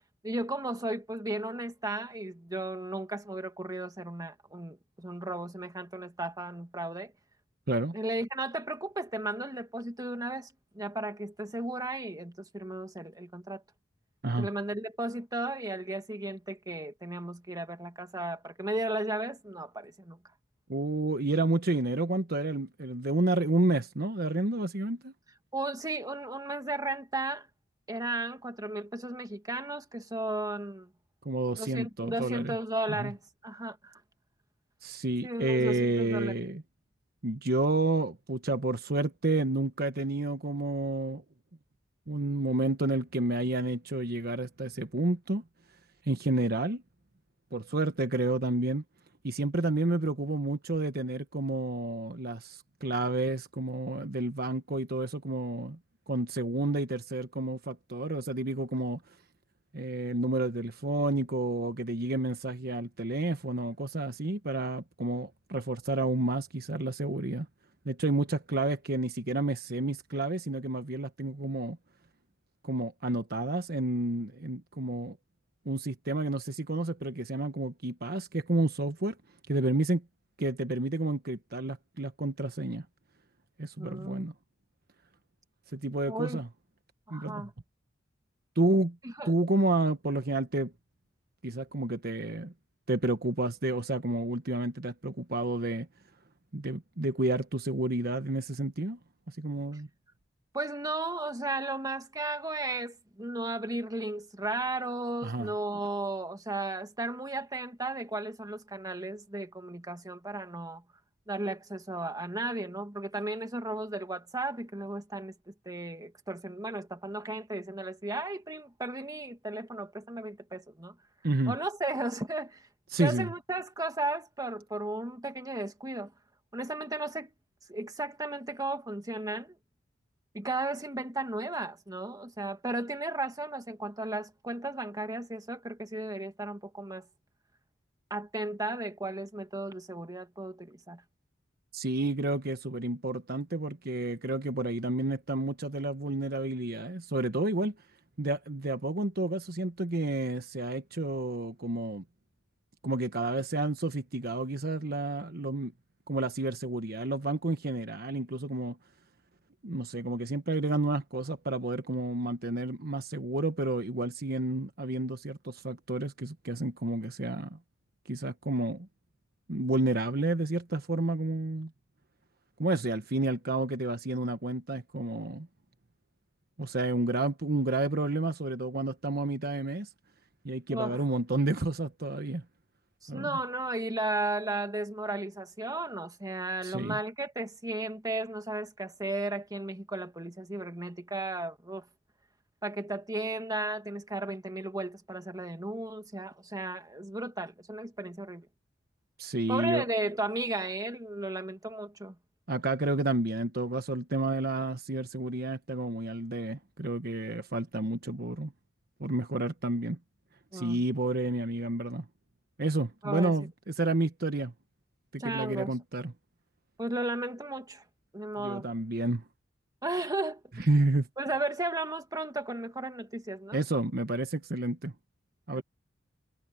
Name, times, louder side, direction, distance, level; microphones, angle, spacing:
voice 1, 0.2-7.1 7.9-13.6 14.4-20.2 25.5-27.5 27.9-30.9 31.5-33.2 33.4-33.9 35.2-36.4 83.8-84.3 86.1-86.4 87.1-87.5 89.0-89.3 100.5-110.8 111.3-120.9 121.5-122.6 123.0-126.1 126.5-127.3 127.7-129.6 130.3-137.1 138.1-141.0 180.7-181.0 183.0-191.9 192.6-198.5 199.5-202.2 210.5-210.8 213.0-213.3 215.2-215.7 216.8-217.8 218.1-218.7 219.8-220.7 221.2-223.6 225.5-225.6, right 2 dB, 20° right, 2.0 m, -35 dB
voice 2, 20.7-25.1 31.2-32.5 32.9-33.1 34.8-36.6 37.2-41.2 42.1-45.4 46.1-46.8 47.5-48.8 49.2-55.8 56.1-59.0 59.7-67.5 67.8-71.8 72.6-75.2 75.6-79.2 79.5-80.0 80.4-82.8 83.6-84.3 85.7-86.5 87.1-87.5 88.6-89.0 89.3-90.7 91.4-92.5 92.9-95.9 96.5-99.0 99.3-99.9 105.2-105.5 121.2-121.5 122.9-123.3 141.7-147.7 148.2-152.0 152.8-155.7 156.1-158.8 159.6-167.6 168.1-168.9 169.5-171.7 172.6-175.5 176.6-179.9 180.4-182.4 183.1-183.3 186.6-187.0 199.2-199.8 202.5-208.5 209.0-210.0 210.5-212.0 212.6-214.5 215.1-216.1 218.4-219.2 220.7-221.1 223.5-224.9 225.5-225.6, right 2 dB, 55° right, 1.3 m, -30 dB
head